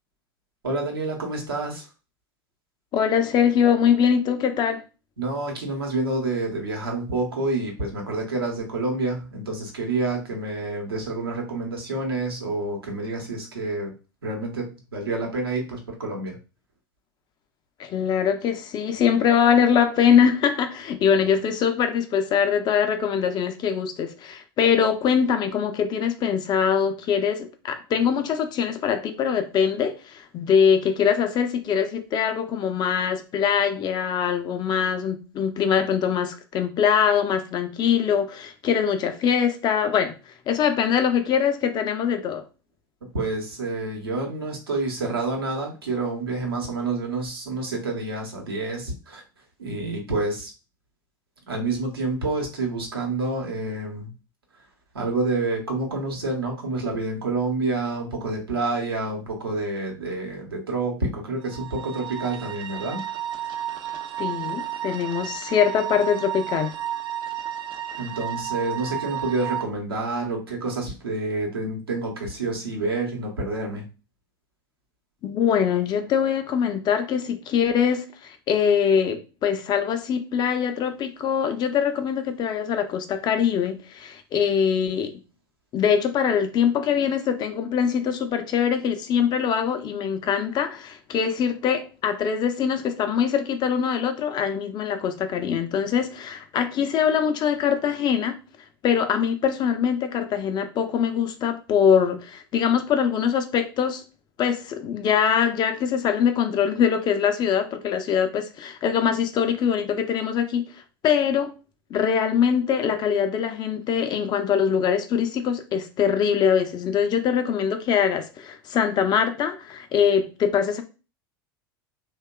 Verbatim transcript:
Hola Daniela, ¿cómo estás? Hola Sergio, muy bien, ¿y tú qué tal? No, aquí nomás viendo de, de viajar un poco y pues me acordé que eras de Colombia, entonces quería que me des algunas recomendaciones o que me digas si es que realmente valdría la pena ir pues por Colombia. Claro que sí, siempre va a valer la pena. Y bueno, yo estoy súper dispuesta a darte todas las recomendaciones que gustes. Pero cuéntame, ¿cómo qué tienes pensado? ¿Quieres? Ah, tengo muchas opciones para ti, pero depende de qué quieras hacer. Si quieres irte a algo como más playa, algo más, un, un clima de pronto más templado, más tranquilo, ¿quieres mucha fiesta? Bueno, eso depende de lo que quieras, que tenemos de todo. Pues eh, yo no estoy cerrado a nada, quiero un viaje más o menos de unos, unos siete días a diez y pues al mismo tiempo estoy buscando eh, algo de cómo conocer, ¿no? Cómo es la vida en Colombia, un poco de playa, un poco de, de, de trópico. Creo que es un poco tropical también, ¿verdad? Sí, tenemos cierta parte tropical. Entonces, no sé qué me podrías recomendar o qué cosas te- te- tengo que sí o sí ver y no perderme. Bueno, yo te voy a comentar que si quieres, eh, pues algo así, playa, trópico, yo te recomiendo que te vayas a la costa Caribe. Eh, de hecho, para el tiempo que vienes, te tengo un plancito súper chévere que yo siempre lo hago y me encanta, que es irte a tres destinos que están muy cerquita el uno del otro, ahí mismo en la costa Caribe. Entonces, aquí se habla mucho de Cartagena. Pero a mí personalmente Cartagena poco me gusta por, digamos, por algunos aspectos pues ya, ya que se salen de control de lo que es la ciudad, porque la ciudad pues es lo más histórico y bonito que tenemos aquí, pero realmente la calidad de la gente en cuanto a los lugares turísticos es terrible a veces. Entonces yo te recomiendo que hagas Santa Marta, eh, te pases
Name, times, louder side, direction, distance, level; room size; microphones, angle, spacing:
voice 1, 0.6-1.9 5.2-13.9 14.2-16.4 43.0-49.2 49.6-50.5 51.5-54.1 54.9-63.0 68.0-73.8, right 2 dB, 85° right, 0.9 m, -28 dB
voice 2, 2.9-4.8 17.8-42.4 64.2-66.7 75.2-85.1 85.7-98.4 98.8-104.0 104.4-111.5 111.9-120.8, left 7 dB, 35° left, 0.5 m, -23 dB
sound 1, 61.4-69.6, right 10 dB, 40° right, 0.5 m, -32 dB
2.8 x 2.2 x 2.2 m
figure-of-eight pair, 80°, 12 cm